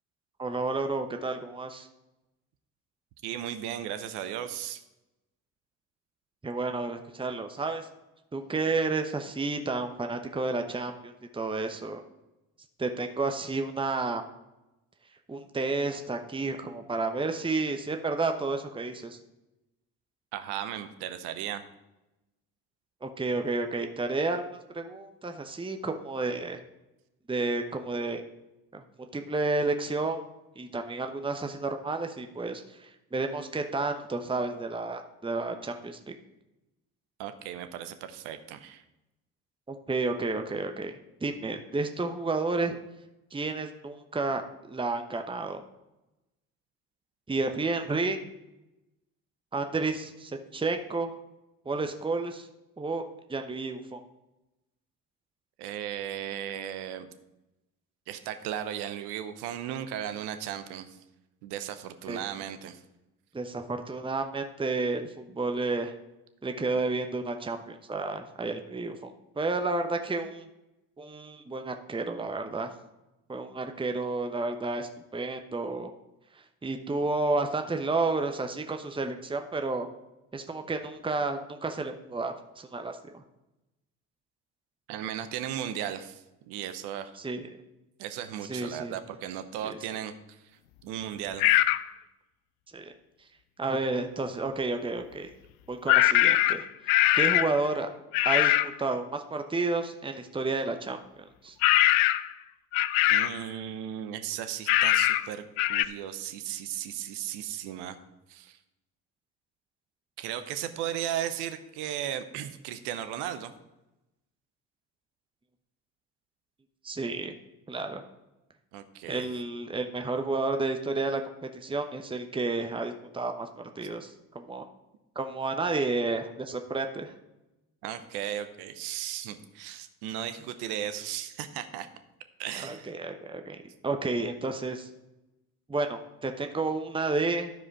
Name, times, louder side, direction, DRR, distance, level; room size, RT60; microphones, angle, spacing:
voice 1, 0.4-1.9 6.4-7.9 8.3-12.0 12.8-14.2 15.3-19.2 23.0-26.6 27.3-28.2 28.7-30.2 30.6-36.1 39.7-40.9 41.2-42.8 43.3-44.4 44.7-45.6 47.3-48.2 49.5-51.1 51.6-52.5 52.8-53.0 53.3-54.0 62.1-62.2 63.3-65.9 66.4-70.5 71.0-72.7 73.3-75.9 76.6-79.9 80.3-83.2 87.2-87.5 88.4-89.0 89.6-89.8 92.7-92.9 93.6-95.3 95.7-96.7 97.1-97.9 98.2-101.5 116.8-117.3 117.7-118.0 119.1-124.1 124.3-124.6 125.1-127.1 132.6-133.6 133.8-134.9 135.7-137.5, right 3 dB, 10° right, 5 dB, 1.0 m, -31 dB
voice 2, 3.2-4.8 20.3-21.6 37.2-38.8 55.6-57.1 58.1-61.0 61.4-62.8 84.9-87.1 88.0-90.1 90.8-91.4 103.1-105.4 105.7-108.0 108.3-108.6 110.2-113.5 118.7-119.3 123.8-123.9 127.8-131.9 132.4-132.9, right 10 dB, 65° right, 10 dB, 0.9 m, -36 dB
sound 1, 91.4-91.8 95.9-97.6 98.1-98.7 101.6-102.3 102.7-103.4 104.7-105.3 105.6-105.8, left 15 dB, 75° left, 0.6 m, -22 dB
13.0 x 4.9 x 4.6 m, 0.96 s
hypercardioid pair, 50°, 43 cm